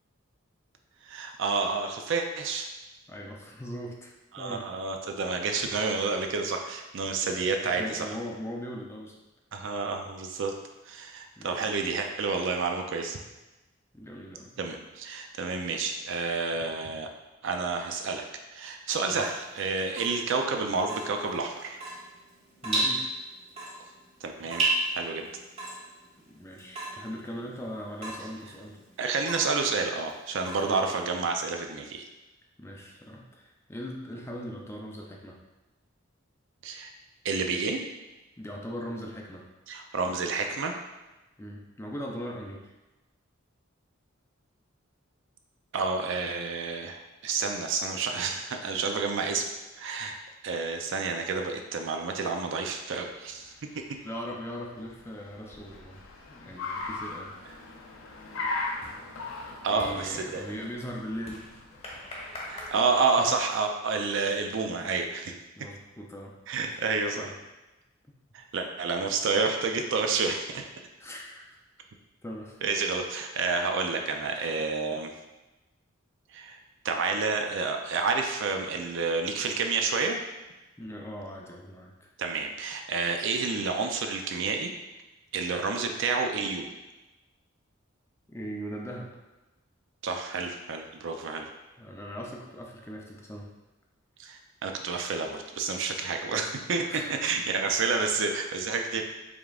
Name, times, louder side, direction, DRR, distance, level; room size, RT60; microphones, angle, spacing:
voice 1, 1.0-2.7 4.3-8.1 9.5-10.5 10.9-13.2 14.6-17.1 17.4-18.2 18.5-21.8 24.2-24.7 24.9-25.3 29.0-32.0 36.6-36.9 37.2-37.8 39.7-40.7 45.7-49.5 49.8-50.2 50.4-53.5 59.6-60.4 62.5-65.3 66.5-67.3 68.3-70.6 72.6-75.1 76.3-76.6 76.8-80.2 82.2-84.7 85.3-86.7 90.0-91.5 94.2-99.0, right 4 dB, 60° right, 4 dB, 0.4 m, -29 dB
voice 2, 3.1-4.7 5.6-5.8 7.6-9.2 11.4-11.5 13.9-14.6 19.0-19.3 22.6-23.1 26.3-28.8 30.6-31.0 32.6-35.4 38.4-39.5 41.4-42.6 54.0-56.0 56.3-57.3 59.7-61.5 63.2-63.3 65.6-66.3 66.7-66.8 67.2-67.3 71.0-71.6 72.2-72.6 72.9-73.1 80.8-82.1 88.3-89.2 91.8-93.5 96.9-97.1, equal, 15° left, 0 dB, 0.4 m, -40 dB
Water tap faucet / Drip, 19.0-31.2, right 2 dB, 30° right, 1.3 m, -35 dB
Car, 53.1-63.3, left 3 dB, 75° left, 0.5 m, -40 dB
sound 1, 58.7-63.7, left 1 dB, 30° left, 0.9 m, -46 dB
5.0 x 3.6 x 2.4 m, 1.1 s
head